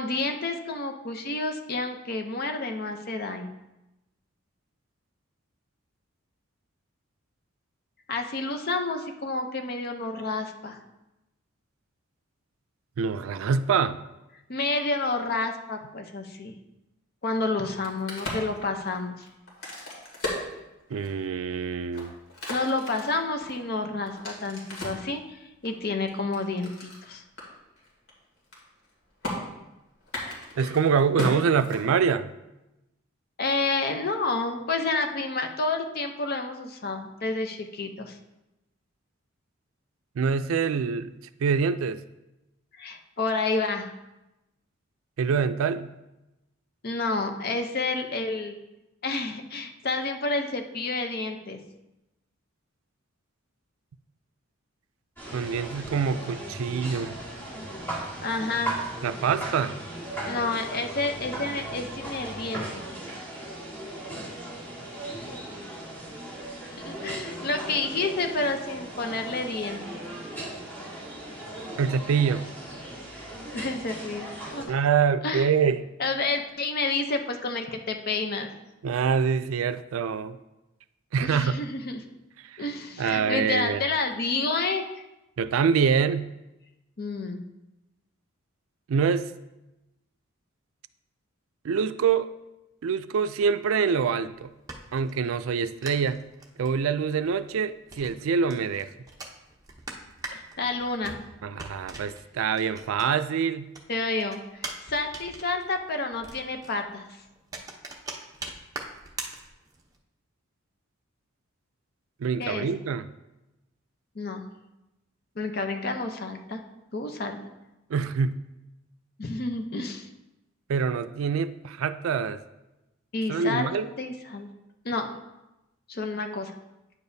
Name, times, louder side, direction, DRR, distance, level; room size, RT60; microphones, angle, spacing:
voice 1, 0.0-3.5 8.1-10.8 14.5-16.5 17.2-19.1 22.5-27.2 33.4-38.2 42.8-43.9 46.8-48.6 49.0-51.6 58.2-58.8 60.3-62.8 66.8-69.8 73.5-74.8 75.2-75.5 76.0-78.5 81.2-82.0 82.6-84.8 87.0-87.4 100.3-101.2 103.9-107.1 112.4-112.7 114.2-114.4 115.4-116.6 116.9-117.4 119.2-120.1 123.1-123.7 124.0-124.5 124.8-125.1 125.9-126.5, left 3 dB, 50° left, 6 dB, 0.6 m, -29 dB
voice 2, 13.0-14.0 20.9-22.1 30.5-32.3 40.2-41.1 41.4-42.0 45.2-45.9 55.3-57.2 59.0-59.7 71.8-72.4 74.7-75.9 78.8-80.4 81.1-81.5 82.4-82.7 83.0-83.8 85.4-86.3 88.9-89.3 91.6-92.3 92.8-94.5 94.9-96.2 96.6-98.9 101.4-103.7 112.2-113.1 117.9-118.4 120.7-122.4 123.3-123.9, right 6 dB, 80° right, 12 dB, 0.4 m, -25 dB
Crack, 17.6-21.3 21.8-25.1 25.6-27.0 27.4-27.5 27.8-28.1 28.4-28.9 29.2-29.3 30.0-32.2, left 1 dB, 75° left, 2.4 m, -36 dB
sound 1, 55.2-74.6, right 1 dB, 10° left, 2.1 m, -37 dB
sound 2, 94.2-103.4 103.7-110.0, right 3 dB, 15° right, 0.8 m, -42 dB
9.5 x 6.9 x 2.7 m, 0.96 s
head